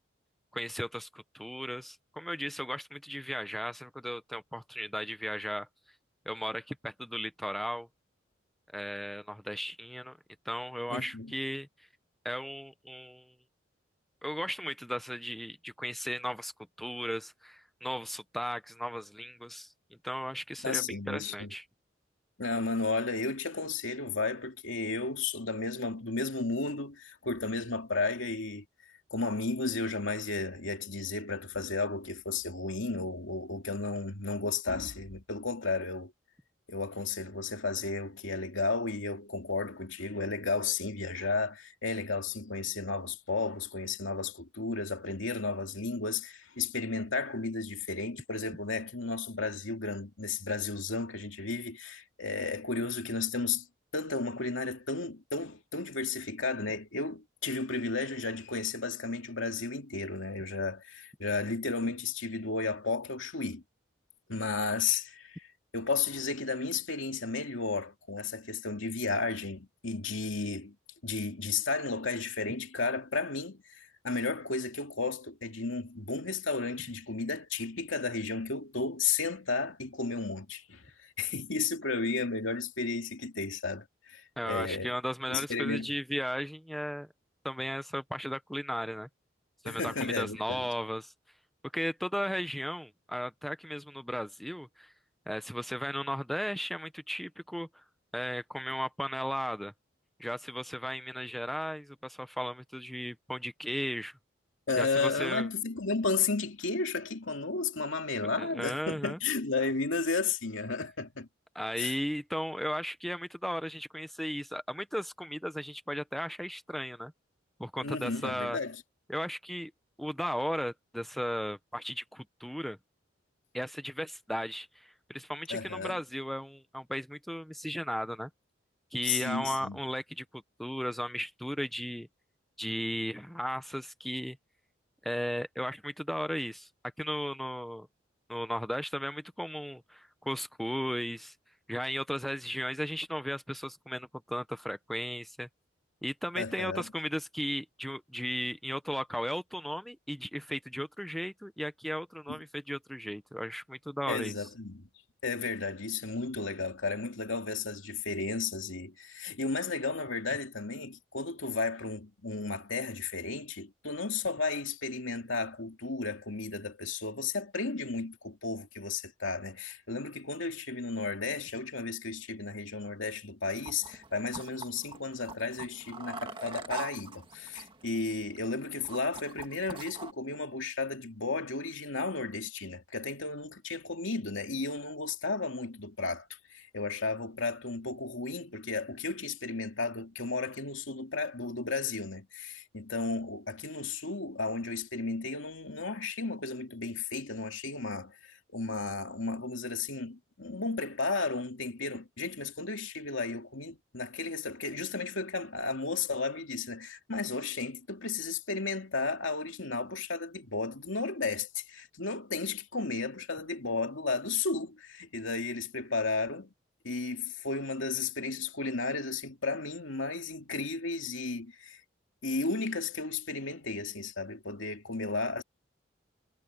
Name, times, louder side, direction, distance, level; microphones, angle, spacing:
voice 1, 0.5-5.7 6.3-7.9 8.7-10.2 10.5-11.7 12.2-13.3 14.2-16.5 16.8-19.7 20.0-21.6 84.4-87.1 87.4-89.1 89.6-91.1 91.7-94.9 95.3-97.7 98.1-99.7 100.2-104.1 104.8-105.5 108.4-109.2 111.5-117.1 117.6-118.6 119.1-119.7 120.0-122.8 123.5-128.3 128.9-132.1 132.6-134.4 135.0-136.7 137.0-137.9 138.3-141.3 141.7-145.5 146.0-154.5, equal, ahead, 0.7 m, -36 dB
voice 2, 10.9-11.3 20.6-21.5 22.4-28.6 29.1-36.1 36.7-53.7 53.9-63.6 64.3-65.5 65.7-70.8 71.0-84.9 85.3-85.9 89.6-90.7 104.7-111.3 111.8-111.9 117.8-118.8 125.5-126.0 129.0-129.8 146.4-146.9 152.3-152.4 154.1-154.9 155.2-216.5 216.8-221.8 222.2-225.4, left 4 dB, 90° left, 2.5 m, -33 dB
sound 1, 173.6-180.1, right 4 dB, 25° right, 1.7 m, -44 dB
head